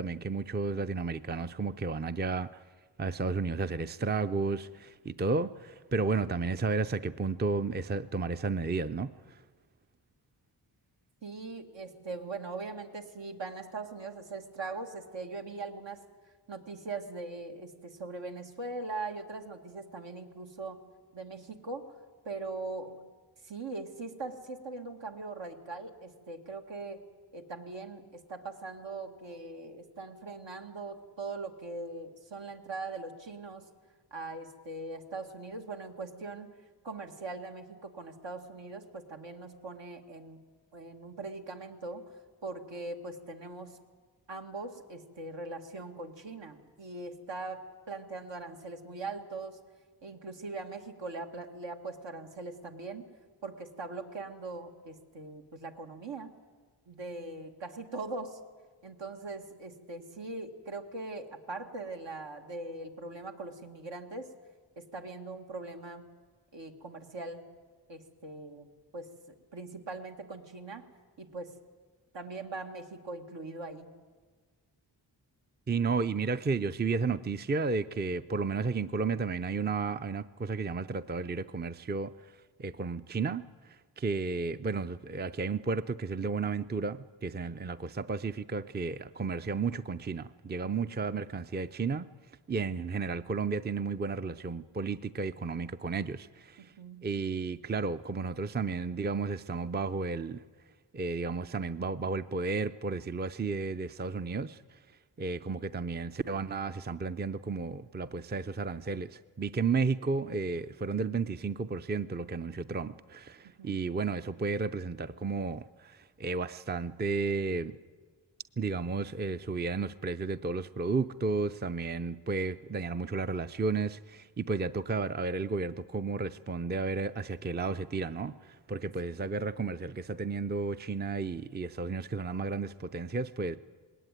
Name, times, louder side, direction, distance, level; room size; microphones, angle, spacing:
voice 1, 0.0-2.6 3.0-9.4 75.7-82.3 82.6-92.1 92.5-96.7 97.0-100.4 100.9-104.8 105.2-117.8 118.6-133.6, right 4 dB, 25° right, 0.5 m, -33 dB
voice 2, 11.2-16.0 16.5-20.8 21.1-21.9 22.2-23.1 23.4-27.0 27.3-33.7 34.1-36.5 36.8-40.4 40.7-42.2 42.4-43.8 44.3-49.6 50.0-53.0 53.4-56.3 56.9-58.4 58.8-64.3 64.8-66.0 66.5-67.5 67.9-70.9 71.2-71.5 72.1-73.9 90.6-90.9 96.6-97.1 113.4-113.8, right 3 dB, 75° right, 2.1 m, -41 dB
20.0 x 18.0 x 9.3 m
cardioid pair, 65°, 44 cm